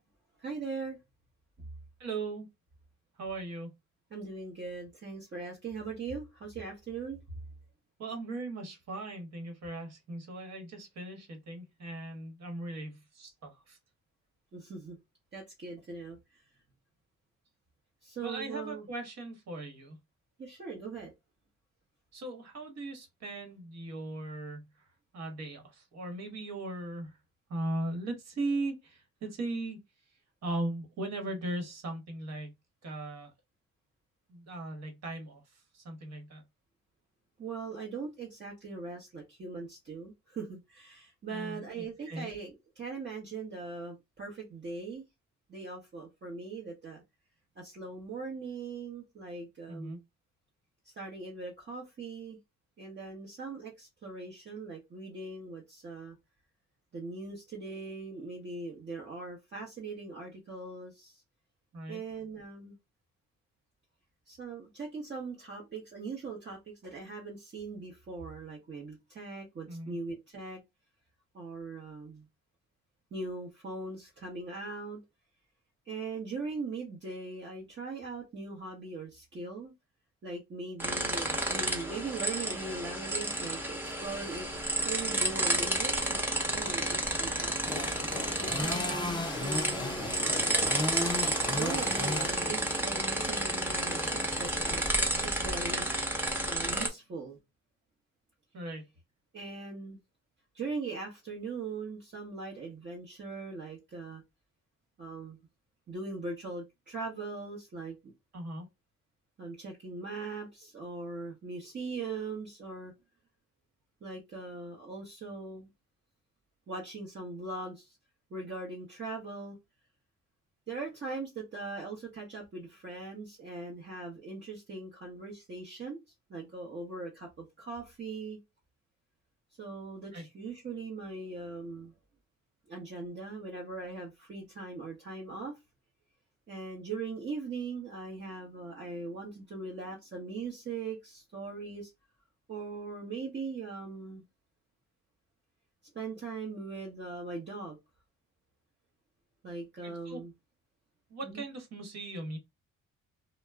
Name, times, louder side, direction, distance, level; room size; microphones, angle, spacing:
voice 1, 0.4-1.0 4.1-7.2 14.5-15.0 15.3-16.2 18.0-18.8 20.4-21.1 37.4-45.0 45.5-47.0 47.6-50.0 50.8-52.4 52.8-56.2 56.9-61.2 61.9-62.8 64.3-70.6 71.3-72.3 73.1-75.0 75.9-79.7 80.2-84.5 84.8-87.6 88.4-90.6 91.5-95.9 96.5-97.4 99.3-100.0 100.5-104.2 105.0-105.4 105.9-108.0 109.4-112.9 114.0-115.7 116.7-118.0 118.3-119.6 120.7-126.0 126.3-128.4 129.6-131.9 132.7-135.6 136.5-141.9 142.5-144.2 145.9-147.8 149.4-150.3 151.2-151.4, right 3 dB, 35° right, 0.8 m, -40 dB
voice 2, 2.0-2.5 3.2-3.7 8.0-13.8 18.2-20.0 22.1-24.7 25.1-27.2 27.5-29.8 30.4-32.5 32.8-33.3 34.3-36.4 41.2-42.4 49.7-50.0 61.7-62.0 69.7-70.0 88.5-89.0 98.5-98.8 108.3-108.7 130.1-130.2 149.8-150.2 151.1-152.4, right 2 dB, 60° right, 1.2 m, -38 dB
sound 1, 80.8-96.9, right 1 dB, 5° right, 0.8 m, -31 dB
sound 2, 84.0-94.9, left 2 dB, 15° left, 0.4 m, -38 dB
2.2 x 2.0 x 3.3 m
cardioid pair, 90°, 30 cm